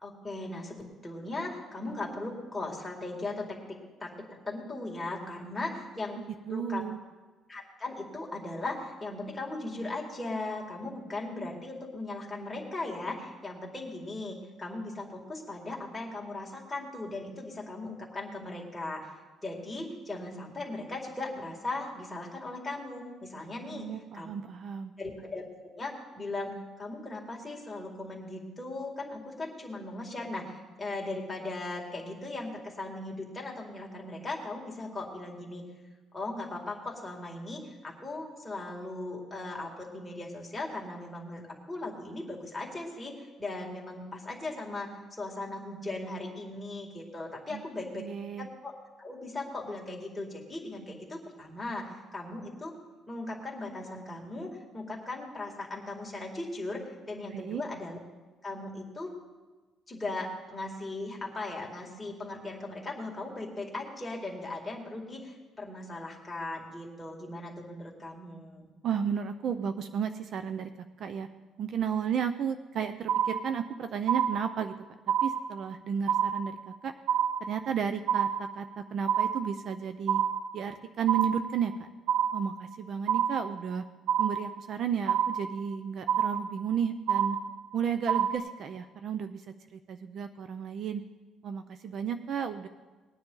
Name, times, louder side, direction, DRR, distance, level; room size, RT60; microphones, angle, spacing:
voice 1, 0.0-6.8 7.5-19.1 19.4-24.3 25.0-35.6 36.1-41.4 41.7-48.1 48.4-52.7 53.1-58.0 58.4-59.1 59.9-68.7, left 2 dB, 10° left, -2 dB, 2.3 m, -38 dB
voice 2, 6.5-7.0 23.7-24.9 47.5-47.7 47.9-48.5 57.3-57.6 68.8-70.7 71.0-71.3 71.6-74.7 75.2-76.9 77.4-80.2 80.5-81.9 82.3-83.9 84.2-87.4 87.7-89.4 89.7-91.0 91.4-92.7, right 7 dB, 50° right, 9 dB, 0.5 m, -33 dB
sound 1, 73.1-73.7 74.1-74.7 75.1-75.7 76.1-76.7 77.1-77.7 78.1-78.8 79.1-79.7 80.1-80.7 81.1-81.7 82.1-82.7 83.1-83.7 84.1-84.7 85.1-85.7 86.1-86.7 87.1-87.7 88.1-88.4, right 9 dB, 85° right, 0.8 m, -28 dB
19.5 x 9.7 x 3.9 m, 1.3 s
cardioid pair, 150°, 0 cm